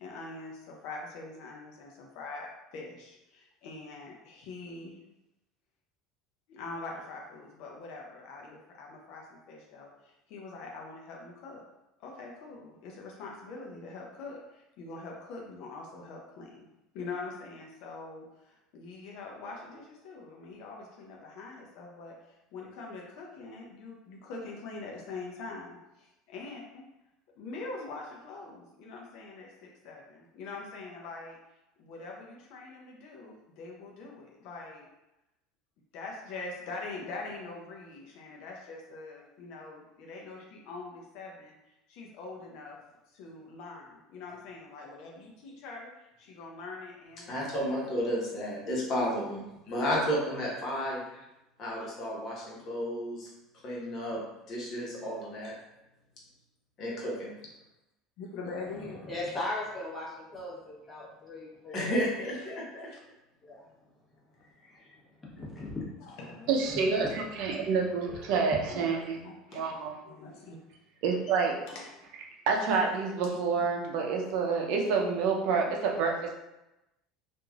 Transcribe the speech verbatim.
and onions, so fried potatoes and onions, and some fried fish. And he, I don't like to fry foods, but whatever. I'll eat, I'm gonna fry some fish though. He was like, I want to help you cook. Okay, cool. It's a responsibility to help cook. You're gonna help cook. You're gonna also help clean. You know what I'm saying? So he help wash the dishes too. I mean, he always clean up behind himself, but when it comes to cooking, you you cook and clean at the same time. And Mill's washing clothes. You know what I'm saying? At six, seven. You know what I'm saying? Like whatever you train them to do, they will do it. Like. That's just, that ain't, that ain't no breed, Shannon. That's just a, you know, it ain't no, she only seven. She's old enough to learn. You know what I'm saying? Like, whatever you teach her, she gonna learn it. And I told my daughters that it's five of them. When I taught them at five, I would start washing clothes, cleaning up, dishes, all of that, and cooking. Yeah, Cyrus gonna wash the clothes for about three, four. Share something in the group chat, Shannon. It's like I tried these before, but it's a it's a meal prep, it's a breakfast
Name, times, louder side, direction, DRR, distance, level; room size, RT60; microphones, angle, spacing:
voice 1, 0.0-5.0 6.5-11.6 12.0-16.7 16.9-26.8 27.4-31.4 31.8-34.9 35.9-41.6 41.9-42.8 43.1-47.4 49.7-49.8 51.1-51.2 52.5-52.7 58.2-59.0 62.3-62.5 62.9-63.0 66.1-66.5 68.7-68.9 69.2-69.8 70.0-70.6 71.3-71.4 71.7-71.9 73.2-73.4, left 3 dB, 65° left, -1 dB, 0.6 m, -43 dB
voice 2, 47.3-51.0 51.6-53.3 53.6-54.2 54.5-55.5 56.8-57.3 61.7-62.9, equal, 50° left, -4 dB, 1.1 m, -32 dB
voice 3, 59.1-61.9 64.4-64.9 65.2-65.9 66.7-66.8 68.1-68.3, left 2 dB, 25° left, -5 dB, 1.1 m, -38 dB
voice 4, 66.5-69.2 69.5-69.9 71.0-71.6 72.5-76.3, right 5 dB, 70° right, 1 dB, 0.5 m, -28 dB
3.0 x 2.5 x 2.3 m, 0.93 s
supercardioid pair, 90°, 0 cm